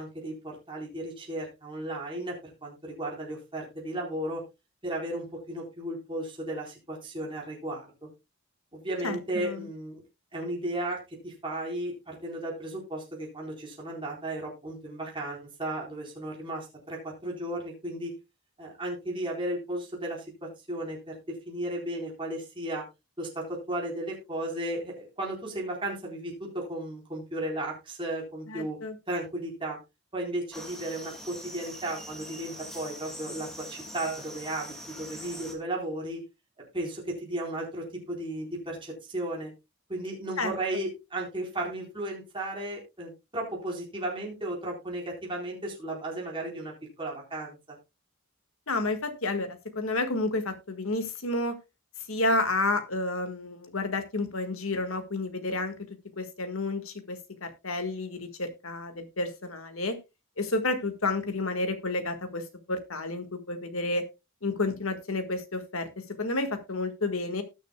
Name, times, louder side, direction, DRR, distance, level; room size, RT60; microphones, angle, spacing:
voice 1, 0.0-4.4 4.8-8.1 8.7-10.0 10.3-18.1 18.6-22.9 23.2-28.8 29.1-29.8 30.1-36.2 36.6-39.5 39.9-47.8, right 1 dB, 25° right, -2 dB, 4.1 m, -35 dB
voice 2, 9.0-9.7 28.5-28.9 40.4-40.6 48.7-51.6 52.1-55.9 56.2-60.0 60.4-64.0 64.4-67.4, left 2 dB, 75° left, 8 dB, 1.7 m, -30 dB
sound 1, 30.5-35.5, equal, ahead, 2.0 m, -43 dB
19.0 x 6.5 x 2.3 m, 0.24 s
head